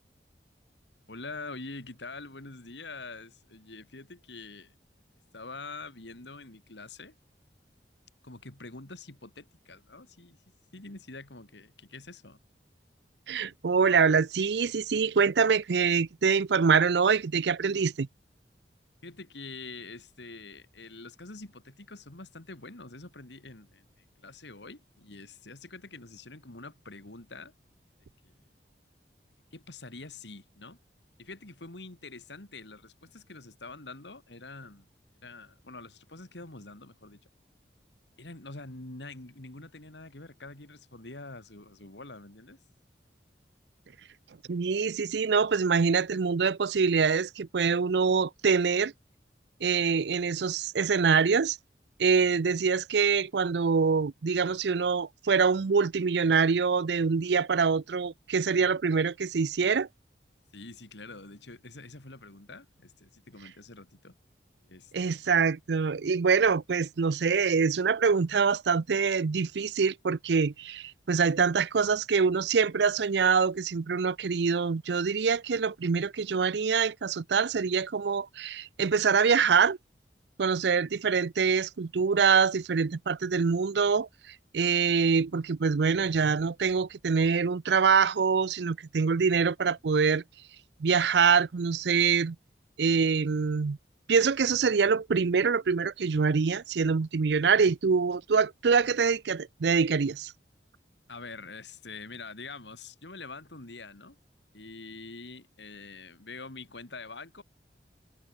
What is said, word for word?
Hola, oye, ¿qué tal? Buenos días. Oye, fíjate que estaba viendo en mi clase como que preguntas hipotéticas, ¿no? Sí, sí, sí tienes idea como que, que- ¿qué es eso? Hola, hola. Sí, sí, sí. Cuéntame qué qué te informaron hoy, de qué aprendiste. Fíjate que este, el- los casos hipotéticos son bastante buenos. Eso aprendí en, en- en clase hoy. Y este, hazte cuenta que nos hicieron como una pregunta de que, de que ¿qué pasaría si, ¿no? Y fíjate que fue muy interesante. Las respuestas que nos estaban dando eran, era, bueno, las respuestas que íbamos dando, mejor dicho eran, o sea, na- ninguna tenía nada que ver, cada quien respondía a su, a su bola, ¿me entiendes? Sí, sí, sí, no, pues imagínate el mundo de posibilidades que puede uno tener eh, en esos escenarios. Eh, decías que cuando, digamos, si uno fuera un multimillonario de un día para otro, ¿qué sería lo primero que se hiciera? Sí, sí, claro. De hecho, esa, esa fue la pregunta. Este, sí te comenté hace ratito. Este, Exacto. Y bueno, pues no sé, es una pregunta bastante difícil porque pues hay tantas cosas que uno siempre ha soñado, que siempre uno ha querido. Yo diría que lo primero que yo haría en caso tal sería como empezar a viajar, conocer diferentes culturas, diferentes partes del mundo, eh, porque pues bueno, ya no tengo que tener un trabajo, sino que tengo el dinero para poder viajar, conocer. eh, Pienso que eso sería lo primero, lo primero que yo haría siendo multimillonaria. ¿Y tú, tú, a- tú a qué te dedica- dedicarías? a ver, este, mira, digamos, yo me levanto un día, ¿no? Y eh, veo mi cuenta de banco.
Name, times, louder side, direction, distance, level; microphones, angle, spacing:
voice 1, 1.1-4.7 5.3-7.2 8.2-10.4 10.7-12.4 19.0-23.9 24.2-27.5 28.2-28.4 29.5-30.8 31.2-34.9 35.2-37.2 38.2-42.6 60.5-64.2 64.6-65.2 101.1-104.2 104.5-107.4, left 3 dB, 85° left, 2.8 m, -45 dB
voice 2, 13.3-18.1 44.5-48.9 49.6-51.6 52.0-59.9 64.9-79.8 80.4-84.1 84.5-90.2 90.8-92.4 92.8-93.8 94.1-100.3, right 5 dB, 75° right, 0.5 m, -25 dB
head